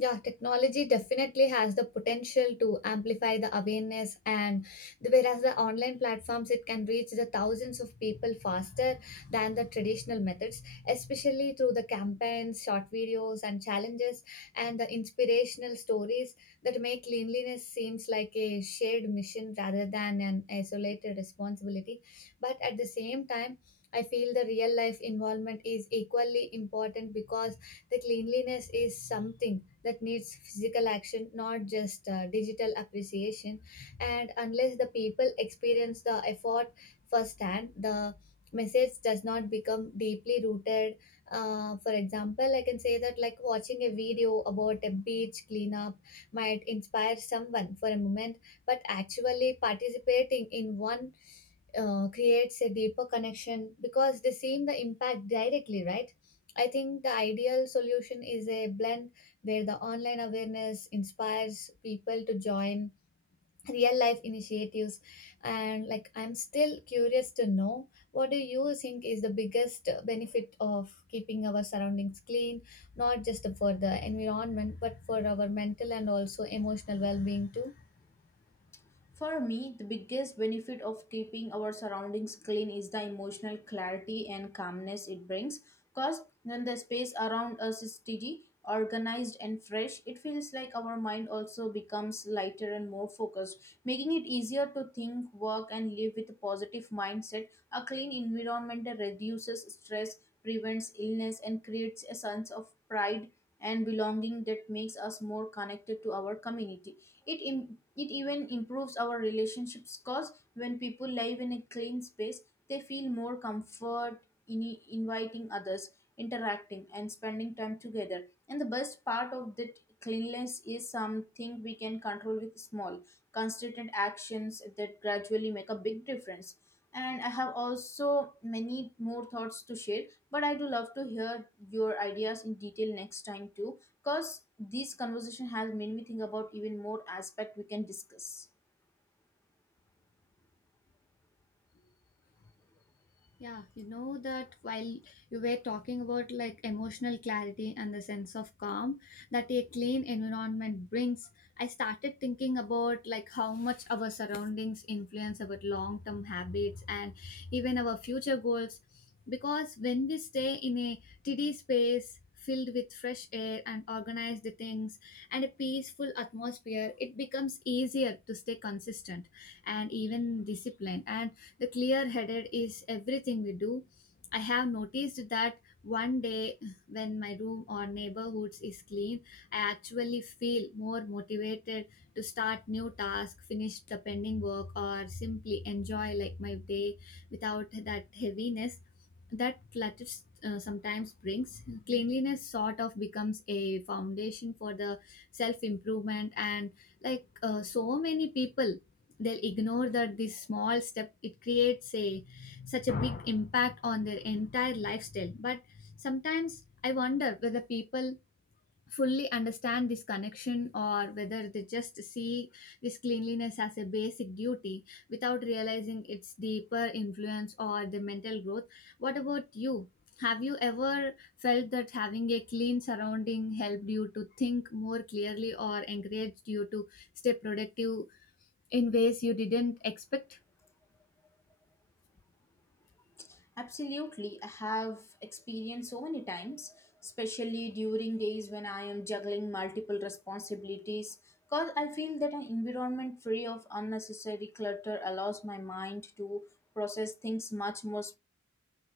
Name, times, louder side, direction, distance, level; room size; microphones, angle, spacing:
voice 1, 0.0-23.6 23.9-38.1 38.5-56.1 56.6-62.9 63.6-77.7 143.4-162.1 162.4-173.8 174.3-188.7 189.3-198.8 199.2-208.2 208.9-219.9 220.2-228.0 228.7-230.4, left 4 dB, 40° left, 0.4 m, -33 dB
voice 2, 79.2-100.2 100.4-103.3 103.6-112.4 112.7-114.2 114.5-115.9 116.2-123.0 123.3-126.5 126.9-133.8 134.0-138.5 233.2-241.2 241.5-246.5 246.8-248.2, equal, 10° left, 0.9 m, -36 dB
6.3 x 4.3 x 3.6 m
head